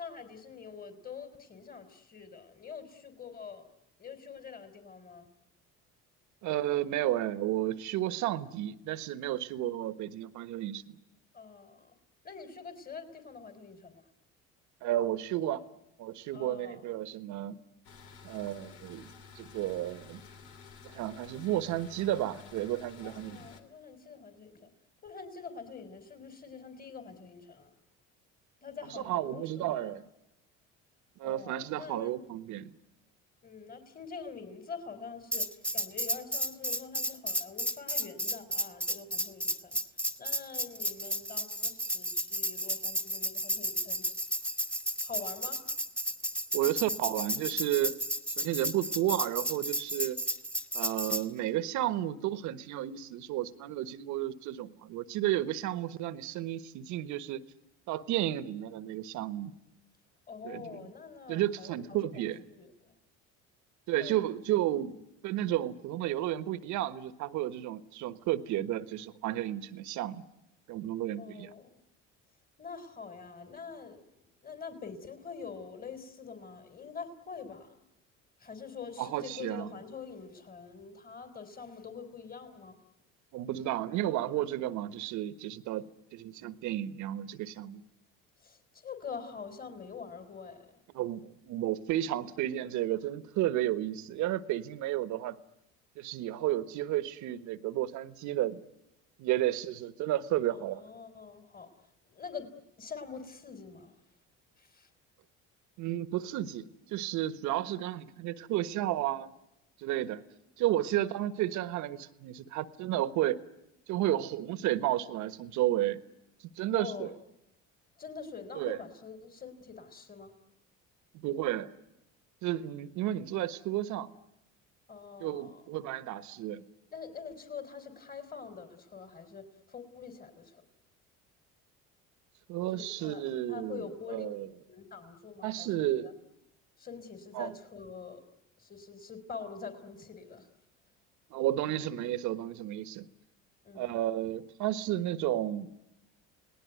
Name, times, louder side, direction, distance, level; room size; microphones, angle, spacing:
voice 1, 0.0-3.7 4.0-5.3 11.3-12.0 12.2-14.0 16.3-16.8 23.0-24.7 25.0-27.7 28.6-29.9 31.2-32.2 33.4-35.5 35.7-39.8 40.2-44.0 45.0-45.6 60.3-62.9 64.0-64.2 64.7-65.1 71.2-71.8 72.6-77.8 78.4-82.8 88.4-90.8 100.5-102.5 102.8-104.0 104.6-104.9 116.7-117.1 118.0-120.3 124.9-125.6 126.9-130.6 132.7-133.2 133.5-134.3 134.7-136.1 136.8-138.2 138.6-140.5 143.6-143.9, left 5 dB, 30° left, 3.8 m, -45 dB
voice 2, 6.4-10.9 14.8-15.6 16.0-17.6 18.2-19.1 19.3-20.2 20.8-23.4 28.9-30.0 31.2-32.7 46.5-48.0 48.4-50.2 50.7-57.4 57.9-59.5 60.4-60.8 61.3-62.4 63.9-64.9 65.2-70.2 70.7-71.5 79.0-79.7 83.3-85.8 86.1-87.8 90.9-95.4 96.0-98.6 99.2-100.8 105.8-109.4 109.8-110.2 110.6-113.4 113.9-116.0 116.6-117.1 118.5-118.8 121.1-121.7 122.4-124.1 125.2-126.6 132.5-134.5 135.4-136.1 137.3-137.5 141.3-143.1 143.7-145.7, right 13 dB, 70° right, 1.4 m, -32 dB
sound 1, 17.8-23.6, left 5 dB, 80° left, 3.5 m, -52 dB
Tambourine, 35.3-51.2, right 1 dB, 5° left, 1.9 m, -33 dB
29.0 x 19.0 x 9.4 m
supercardioid pair, 90°, 31 cm